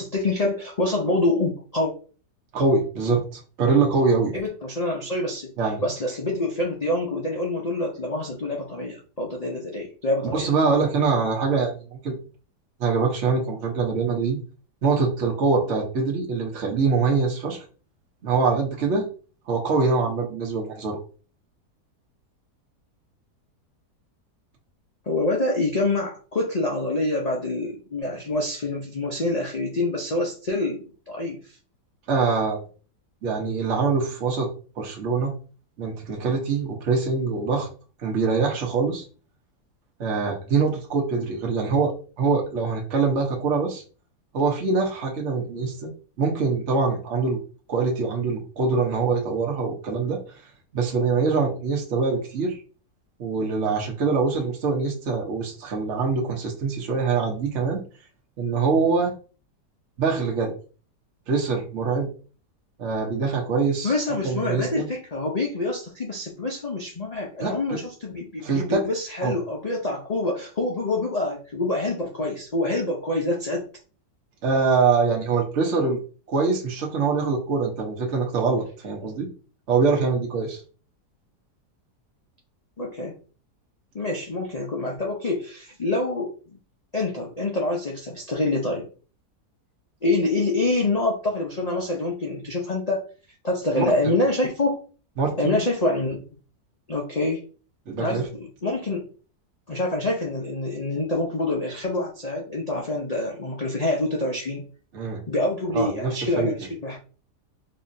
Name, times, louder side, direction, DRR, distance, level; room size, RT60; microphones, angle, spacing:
voice 1, 0.0-1.9 4.3-5.5 5.8-10.5 25.1-31.4 63.8-73.6 82.8-83.1 83.9-86.6 86.9-88.8 90.0-93.0 93.4-94.8 95.4-96.3 96.9-97.4 98.0-99.1 99.7-104.7 105.3-107.0, left 2 dB, 90° left, -2 dB, 0.3 m, -26 dB
voice 2, 2.5-4.3 5.6-5.8 10.3-11.7 12.0-12.2 12.8-14.4 14.8-17.6 18.2-19.1 19.5-21.0 32.1-32.6 33.2-34.5 34.8-35.3 35.8-37.7 38.0-39.0 40.0-41.9 42.2-43.8 44.3-45.9 46.2-47.4 47.7-50.2 50.7-52.6 53.2-57.8 58.4-59.1 60.0-60.5 61.3-62.1 62.8-63.9 64.2-64.9 67.4-67.8 68.4-68.8 69.2-69.3 74.4-76.0 76.3-79.3 79.7-80.6 93.8-93.9 95.2-95.6 97.9-98.2 104.9-105.2 105.7-106.5, right 4 dB, 50° right, -1 dB, 1.1 m, -24 dB
4.1 x 2.8 x 2.6 m, 0.37 s
omnidirectional pair, 1.8 m